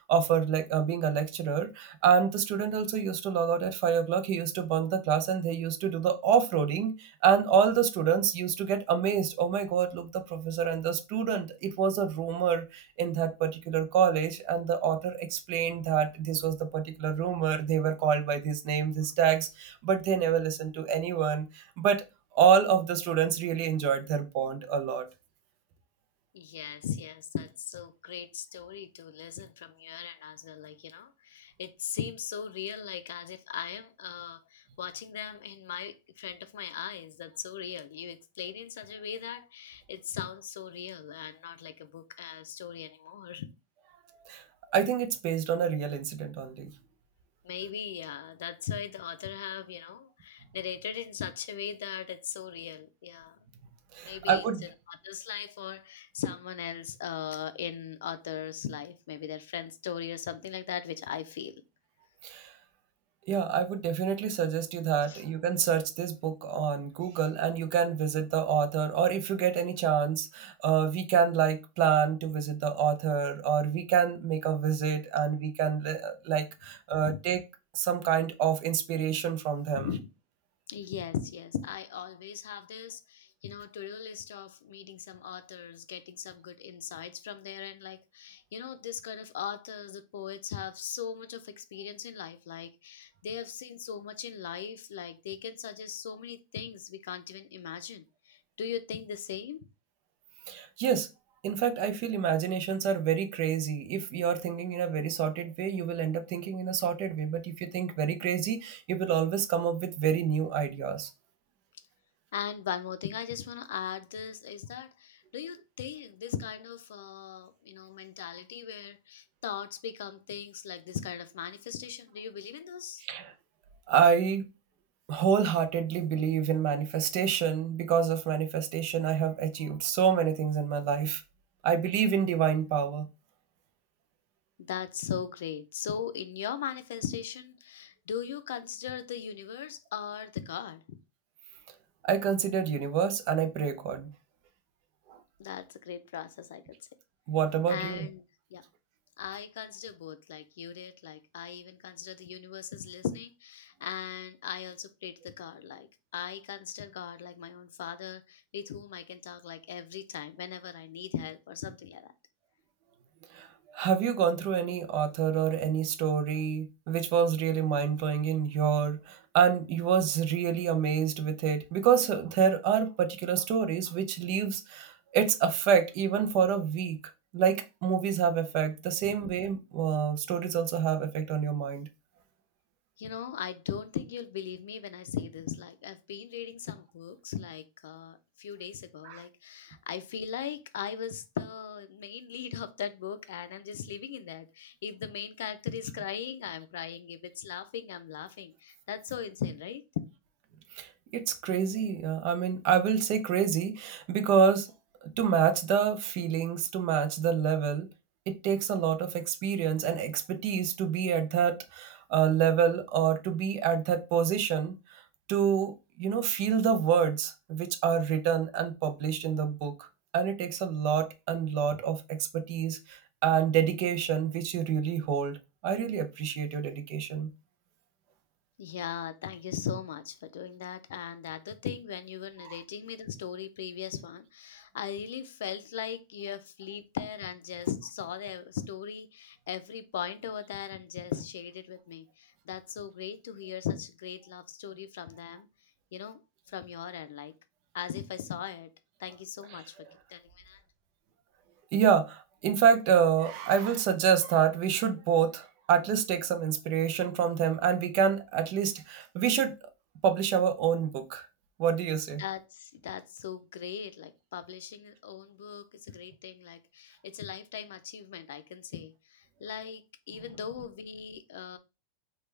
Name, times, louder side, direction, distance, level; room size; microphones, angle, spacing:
voice 1, 0.0-22.0 22.3-25.1 44.3-44.4 44.7-46.7 53.9-54.6 62.2-62.5 63.3-77.4 77.7-80.0 100.5-101.1 101.4-111.1 123.0-123.3 123.9-124.5 125.1-131.2 131.6-133.1 142.0-144.1 145.1-145.2 147.3-148.1 163.3-177.0 177.3-181.9 189.0-189.2 200.7-204.7 205.0-207.9 208.3-215.0 215.3-219.9 220.1-225.4 225.6-227.3 232.4-232.6 249.5-249.6 251.7-259.5 260.0-261.3 261.6-262.2 270.3-270.4, right 8 dB, 45° right, 0.5 m, -27 dB
voice 2, 26.3-43.5 47.4-53.4 54.0-54.5 54.9-61.6 65.1-65.2 76.9-77.2 79.7-80.1 80.7-99.6 112.3-123.0 134.6-141.0 145.4-146.6 147.7-148.2 148.5-148.6 149.2-155.9 156.1-162.1 179.0-179.1 183.0-199.8 228.6-245.5 245.9-246.2 246.5-247.3 247.7-248.7 249.0-250.6 262.2-269.8 270.1-271.6, left 9 dB, 90° left, 0.4 m, -39 dB
3.1 x 2.2 x 3.3 m
supercardioid pair, 160°, 0 cm